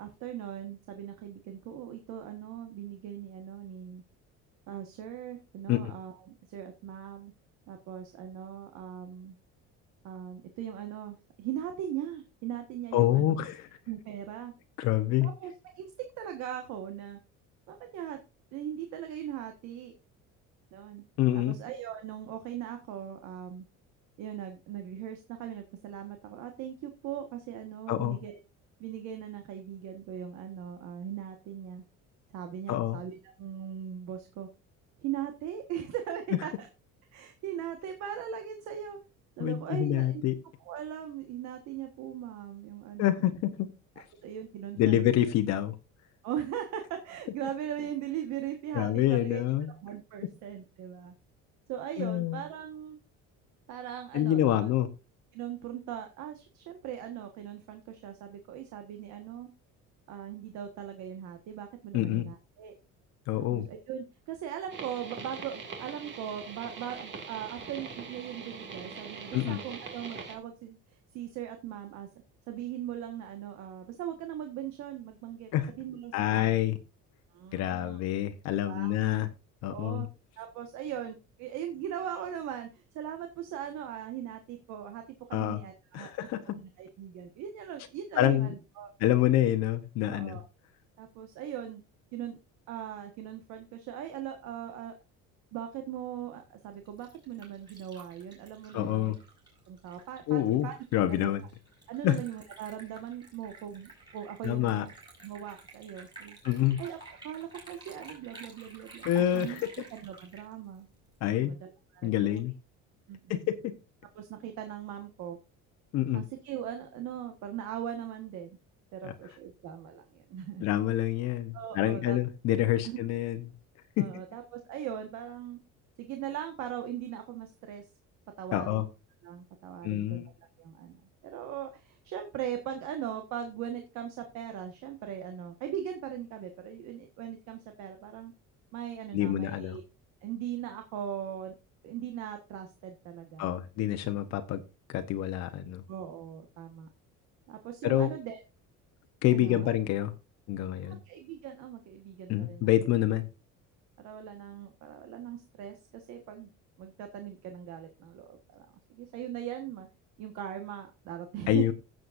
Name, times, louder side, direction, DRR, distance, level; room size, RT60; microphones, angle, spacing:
voice 1, 0.0-4.0 4.7-7.3 7.7-9.4 10.0-13.4 13.9-14.5 15.2-17.2 17.7-18.2 18.5-19.9 20.7-21.0 21.3-23.6 24.2-28.4 28.8-31.8 32.3-34.5 35.0-36.7 37.1-39.0 39.4-40.2 40.6-43.3 44.2-45.2 46.2-49.4 49.8-51.1 51.7-53.0 53.7-54.7 55.3-59.5 60.1-62.7 63.4-72.1 72.5-76.6 77.3-78.0 78.5-79.0 79.6-80.1 80.4-85.0 85.3-86.1 86.5-88.9 90.1-90.4 91.0-91.8 92.1-92.4 92.7-94.9 95.5-99.1 99.7-100.7 101.1-101.3 101.9-104.9 105.2-109.6 109.9-110.9 111.4-112.4 113.1-113.4 114.1-115.4 116.1-118.6 118.9-120.6 121.5-122.2 122.8-123.0 124.0-125.6 126.0-127.9 128.4-128.8 129.2-130.2 130.6-138.3 138.7-139.8 140.2-141.5 141.8-143.5 145.9-146.9 147.5-148.4 149.3-149.7 150.8-152.7 154.0-156.5 156.8-159.9 160.2-161.7, right 10 dB, 65° right, 5 dB, 1.5 m, -39 dB
voice 2, 12.9-13.7 14.8-15.3 21.2-21.5 27.9-28.2 32.7-33.0 39.4-40.3 43.0-43.7 44.0-44.1 44.8-45.7 48.7-49.7 52.0-52.4 54.1-54.9 61.9-62.3 63.3-63.7 69.3-69.6 75.5-75.7 76.1-76.8 77.5-79.3 79.6-80.1 85.3-85.6 85.9-86.4 88.2-88.5 89.0-90.4 98.7-99.2 100.3-101.4 102.0-102.2 104.4-104.8 106.4-106.8 109.0-109.6 111.2-111.5 112.0-112.5 113.3-113.7 115.9-116.2 120.6-123.5 124.0-124.1 128.5-128.9 129.8-130.3 139.1-139.8 143.4-144.6 144.9-145.8 147.8-148.1 149.2-150.1 150.5-151.0 152.3-153.3 161.5-161.7, left 13 dB, 60° left, 8 dB, 1.0 m, -27 dB
sound 1, 64.7-70.3, right 5 dB, 35° right, 2.4 m, -43 dB
Liquid, 96.7-111.3, right 3 dB, 15° right, 4.8 m, -52 dB
16.0 x 7.7 x 2.6 m, 0.28 s
cardioid pair, 175°, 31 cm